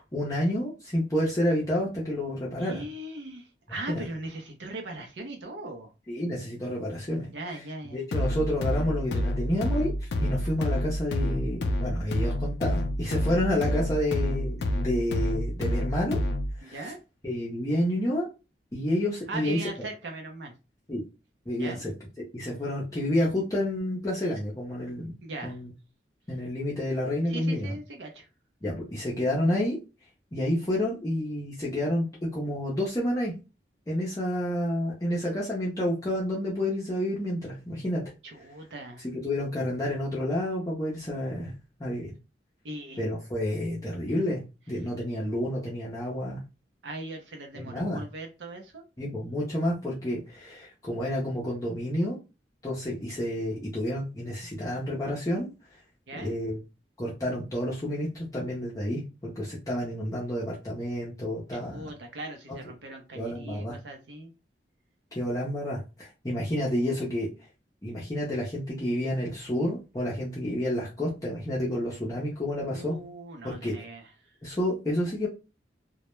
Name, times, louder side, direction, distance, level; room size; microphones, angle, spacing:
voice 1, 0.0-2.8 3.9-4.0 6.1-7.3 7.9-16.2 16.6-16.9 17.2-18.3 18.7-19.7 20.9-21.0 21.5-21.9 22.3-25.1 25.4-25.7 26.3-27.8 28.6-29.8 30.3-33.3 33.9-38.0 39.0-41.5 41.8-42.1 43.0-44.4 44.7-46.4 47.5-48.0 49.0-52.2 52.6-55.5 56.2-56.6 57.0-61.9 62.5-62.6 63.1-63.8 65.1-67.3 67.8-73.0 73.4-73.7 74.4-75.3, left 1 dB, 20° left, 0.5 m, -29 dB
voice 2, 2.6-5.9 7.2-8.0 16.6-17.0 19.3-20.5 21.5-21.8 25.2-25.6 27.3-28.3 38.2-39.0 42.6-43.1 46.8-48.8 56.1-56.4 61.5-64.3 72.6-74.0, right 2 dB, 80° right, 0.6 m, -39 dB
sound 1, 8.1-16.6, left 1 dB, 70° left, 0.3 m, -29 dB
2.2 x 2.0 x 3.0 m
head